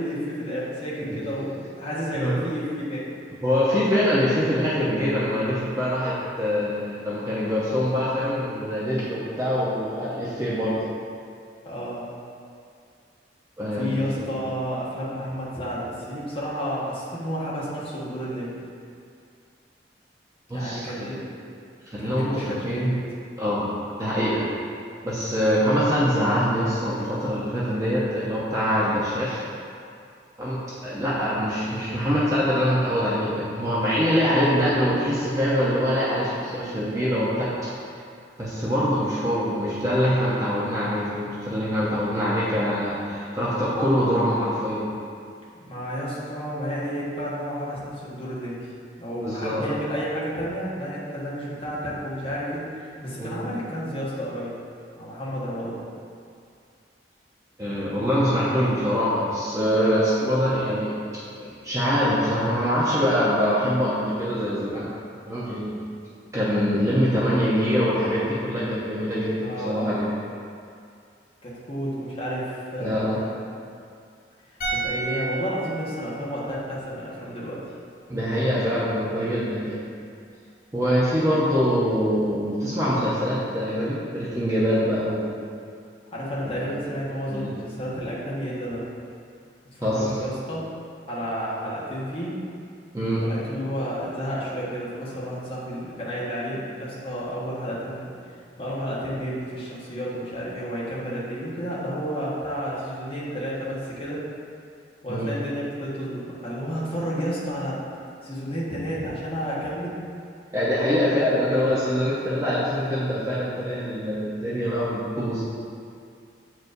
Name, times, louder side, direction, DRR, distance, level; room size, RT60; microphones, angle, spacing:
voice 1, 0.0-3.1 11.6-12.1 13.7-18.6 20.5-21.3 22.0-22.9 45.6-48.6 49.0-54.5 54.9-55.8 69.4-70.0 71.4-73.3 74.7-77.6 86.1-88.8 89.7-90.6 91.1-92.4 93.2-104.2 105.0-107.8 108.2-110.0, equal, 30° left, -8 dB, 1.3 m, -31 dB
voice 2, 3.4-10.8 13.6-14.0 20.5-21.1 21.9-23.0 23.4-23.7 24.0-24.4 25.0-29.4 30.4-37.7 38.4-44.8 49.2-49.6 53.2-53.4 57.6-60.9 61.4-64.9 65.2-65.7 66.3-70.1 72.8-73.2 78.1-79.8 80.7-85.2 86.4-86.7 87.3-87.5 89.8-90.2 92.9-93.2 105.1-105.3 110.5-115.4, equal, 20° right, -9 dB, 0.7 m, -24 dB
sound 1, 74.6-77.8 78.1-78.2, right 3 dB, 50° left, 1.1 m, -33 dB
7.9 x 4.6 x 2.6 m, 2.3 s
head